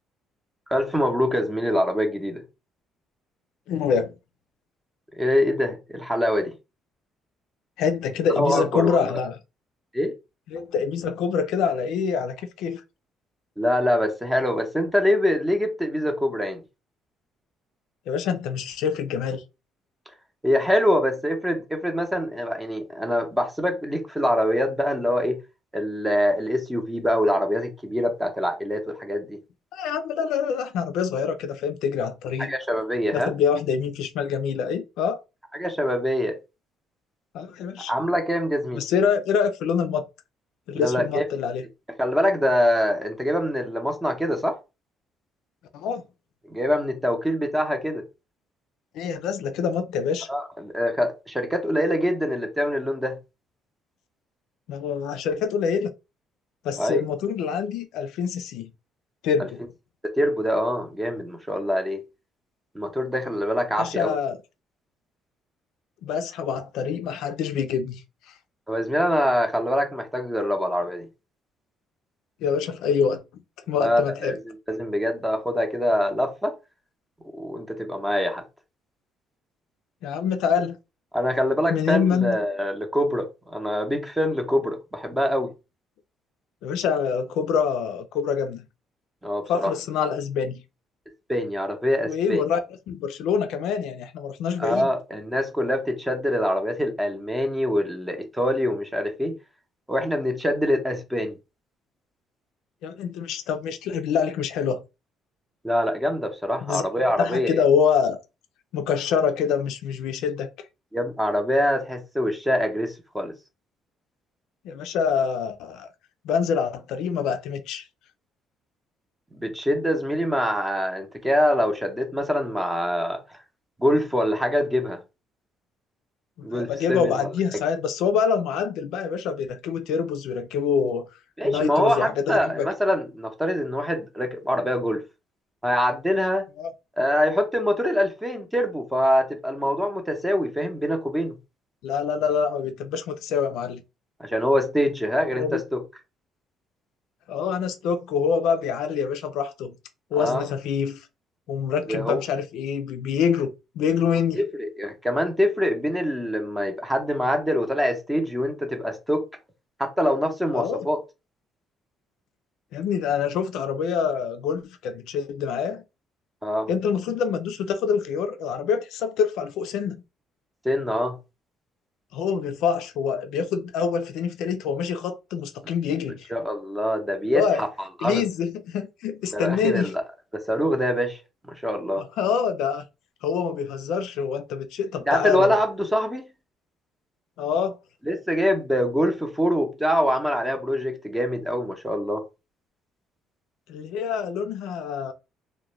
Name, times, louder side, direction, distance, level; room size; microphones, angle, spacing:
voice 1, 0.7-2.4 5.1-6.5 8.4-9.2 9.9-10.1 13.6-16.6 20.4-25.4 25.7-29.4 32.5-33.3 35.6-36.4 37.9-38.8 40.7-41.2 42.0-44.6 46.5-48.0 50.3-53.2 56.8-57.0 60.0-62.0 62.7-64.1 68.7-71.1 73.8-76.6 77.3-78.4 81.1-85.5 89.2-89.7 91.3-92.4 94.6-99.4 99.9-101.4 105.6-107.6 110.9-113.3 119.3-123.4 123.8-125.0 126.4-127.3 131.4-135.0 135.6-136.5 137.0-141.3 144.2-145.8 150.2-150.5 151.9-152.2 154.3-159.3 159.8-161.0 166.4-166.7 170.6-171.2 176.3-177.7 178.0-178.2 179.3-179.9 180.3-181.2 181.5-182.0 185.1-186.2 188.1-192.2, equal, 5° right, 0.6 m, -24 dB
voice 2, 3.7-4.1 7.8-9.4 10.5-12.8 18.1-19.4 29.7-32.5 33.1-35.2 37.3-37.9 38.7-40.0 40.7-41.6 45.7-46.0 48.9-50.3 54.7-55.9 56.6-58.7 59.2-59.6 63.8-64.4 66.0-68.0 68.3-68.4 72.4-73.2 73.7-74.4 80.0-80.8 81.7-82.4 86.6-88.6 89.5-90.6 92.1-92.6 92.9-94.9 102.8-104.8 106.6-106.9 107.2-108.2 108.7-110.5 114.6-115.9 116.2-117.8 126.4-131.1 131.4-132.7 136.6-136.7 141.8-143.8 145.3-145.6 147.3-149.8 150.1-151.0 151.5-154.4 160.5-160.9 162.7-165.8 166.7-170.0 172.1-176.3 177.3-177.6 178.0-179.9 182.0-182.8 183.2-185.6 187.4-187.8 193.7-195.1, left 7 dB, 85° left, 0.3 m, -25 dB
2.3 x 2.1 x 3.0 m
cardioid pair, 115°, 0 cm